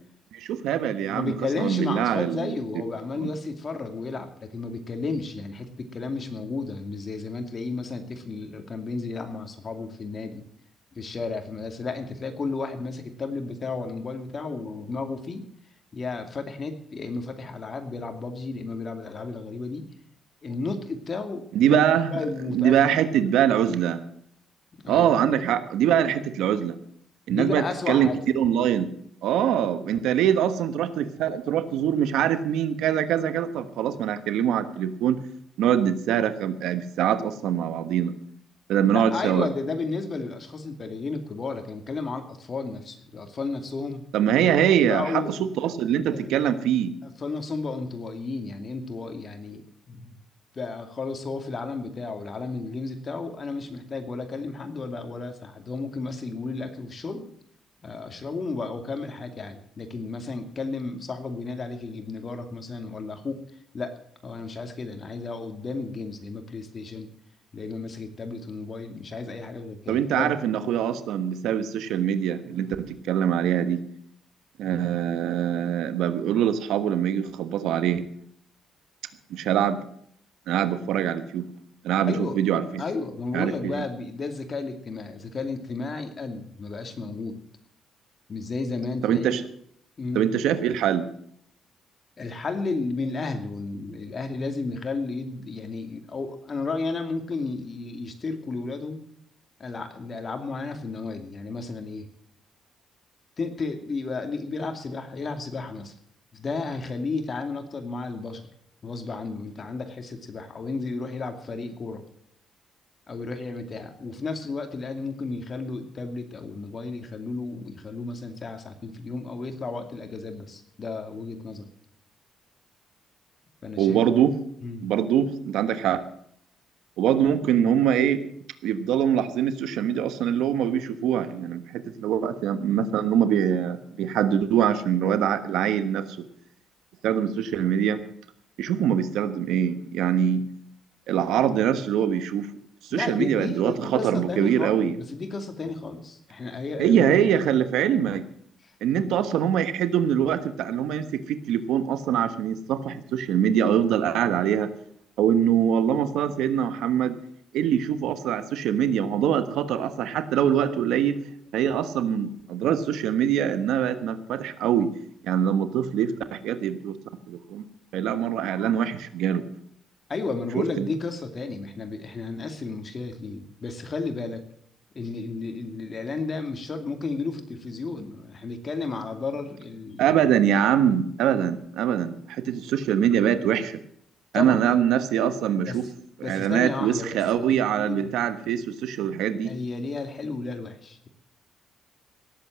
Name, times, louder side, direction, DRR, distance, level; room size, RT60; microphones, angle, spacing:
voice 1, 0.3-2.6 3.2-3.3 21.5-22.2 22.5-24.0 24.9-26.8 27.3-28.1 28.4-28.9 29.2-35.2 35.6-38.1 38.7-39.5 44.1-46.9 69.9-73.8 74.6-78.0 79.3-79.8 80.5-81.5 81.8-82.8 83.3-83.9 89.0-89.4 90.1-91.1 123.8-124.3 124.8-126.0 127.0-128.2 128.6-136.3 137.0-138.0 138.6-140.5 141.1-142.5 142.8-145.0 146.8-148.3 148.8-154.7 155.2-157.2 157.5-161.2 161.5-164.9 165.2-167.0 167.3-167.7 167.9-169.4 170.5-170.9 180.0-183.8 184.3-185.8 186.2-189.5, right 9 dB, 85° right, 11 dB, 1.3 m, -23 dB
voice 2, 1.1-10.4 10.9-15.5 15.9-19.9 20.4-21.8 22.1-22.8 24.8-25.1 27.3-28.3 38.8-44.0 44.9-45.5 46.1-46.3 47.0-50.1 50.5-57.3 57.8-63.4 63.7-67.1 67.5-70.3 82.0-82.4 82.8-87.4 88.3-89.4 90.0-90.3 92.2-99.1 99.6-102.1 103.4-106.0 106.3-108.5 108.8-112.0 113.1-121.7 123.6-124.2 124.6-124.8 142.9-147.1 148.6-148.7 149.1-149.2 170.1-174.4 174.9-180.2 184.3-184.6 185.7-185.8 186.2-188.1 189.4-191.1, left 3 dB, 40° left, 7 dB, 2.5 m, -33 dB
17.5 x 8.0 x 7.5 m, 0.66 s
cardioid pair, 90°, 0 cm